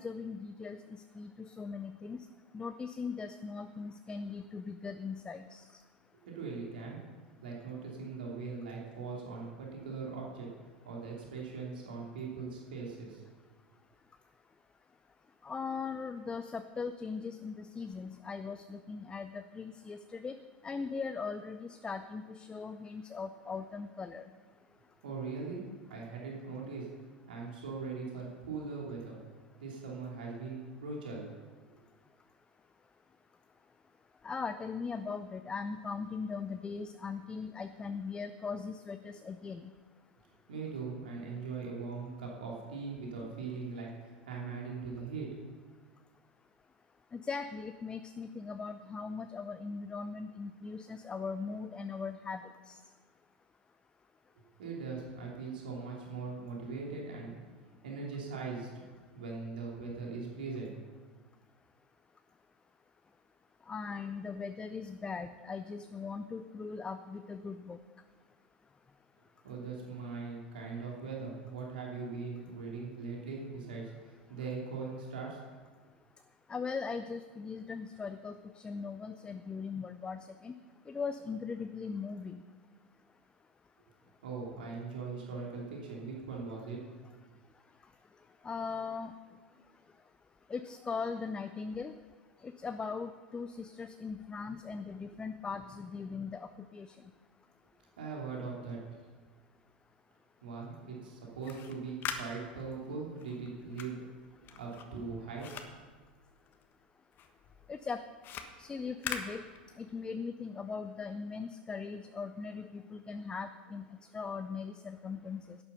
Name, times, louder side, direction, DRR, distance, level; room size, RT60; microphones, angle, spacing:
voice 1, 0.0-2.2 2.5-5.8 15.4-20.3 20.6-24.3 34.2-39.7 47.1-52.4 52.7-52.8 63.7-67.8 76.5-80.5 80.9-82.4 88.4-89.1 90.5-91.9 92.4-96.9 107.7-108.0 108.6-109.4 109.8-113.9 114.1-115.6, left 5 dB, 15° left, 10 dB, 0.6 m, -39 dB
voice 2, 6.2-7.0 7.4-10.5 10.8-13.2 25.0-26.9 27.3-29.2 29.6-31.3 40.5-45.4 54.6-57.4 57.8-58.8 59.1-60.7 69.4-75.4 84.2-86.8 98.0-98.8 100.4-104.0 104.6-105.5, right 4 dB, 70° right, -2 dB, 3.0 m, -40 dB
sound 1, 101.3-106.8 107.1-110.1, left 7 dB, 40° left, 1.3 m, -43 dB
12.0 x 9.7 x 5.7 m, 1.5 s
figure-of-eight pair, 85°, 5 cm